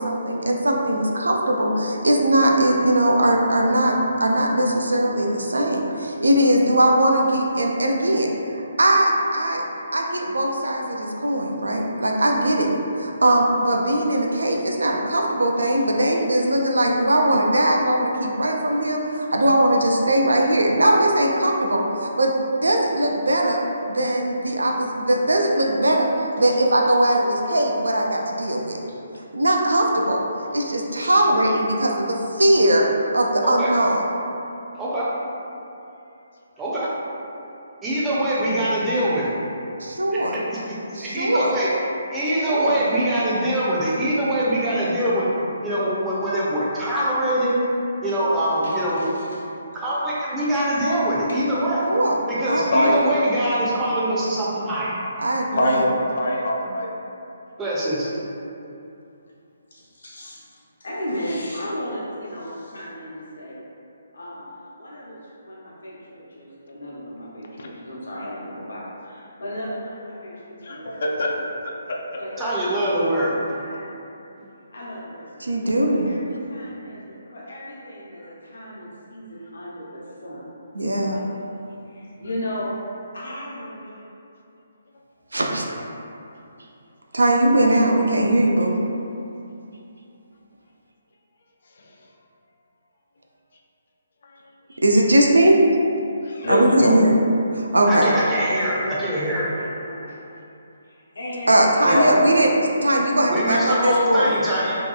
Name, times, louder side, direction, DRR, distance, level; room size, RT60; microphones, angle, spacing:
voice 1, 0.0-8.3 8.8-9.6 9.9-12.7 13.0-22.3 22.6-23.6 23.9-28.8 29.3-30.3 30.5-32.9 33.1-34.0 39.8-40.4 41.0-41.5 42.4-42.8 51.8-52.2 52.5-53.0 55.2-55.7 75.4-76.1 80.8-81.2 85.3-85.7 87.1-88.8 94.8-95.6 96.5-97.1 97.6-98.1 101.5-102.5 102.8-104.4, right 1 dB, 85° right, 0 dB, 0.3 m, -20 dB
voice 2, 30.7-31.3 48.6-49.5 59.7-63.6 64.1-71.3 72.2-74.0 74.7-75.4 75.9-80.4 81.8-84.0 97.5-97.6 98.0-100.3 100.8-101.6, equal, 75° left, -7 dB, 0.7 m, -36 dB
voice 3, 34.8-35.1 36.6-36.9 37.8-39.3 40.1-40.2 40.5-40.7 41.0-41.7 42.1-45.3 45.6-47.6 48.0-49.1 49.7-51.8 52.3-54.9 57.6-58.1 72.4-73.4 75.6-75.7 97.9-99.4 101.8-102.0 103.3-104.8, right 1 dB, 15° right, -8 dB, 0.5 m, -23 dB
voice 4, 52.7-53.1 55.5-56.9 67.6-67.7 70.6-72.4 78.2-78.3 81.1-81.6 91.7-92.1 94.2-94.4 96.2-97.1 97.9-98.2 101.9-102.2, left 1 dB, 60° left, -1 dB, 0.3 m, -24 dB
2.7 x 2.2 x 2.3 m, 2.7 s
figure-of-eight pair, 145°, 0 cm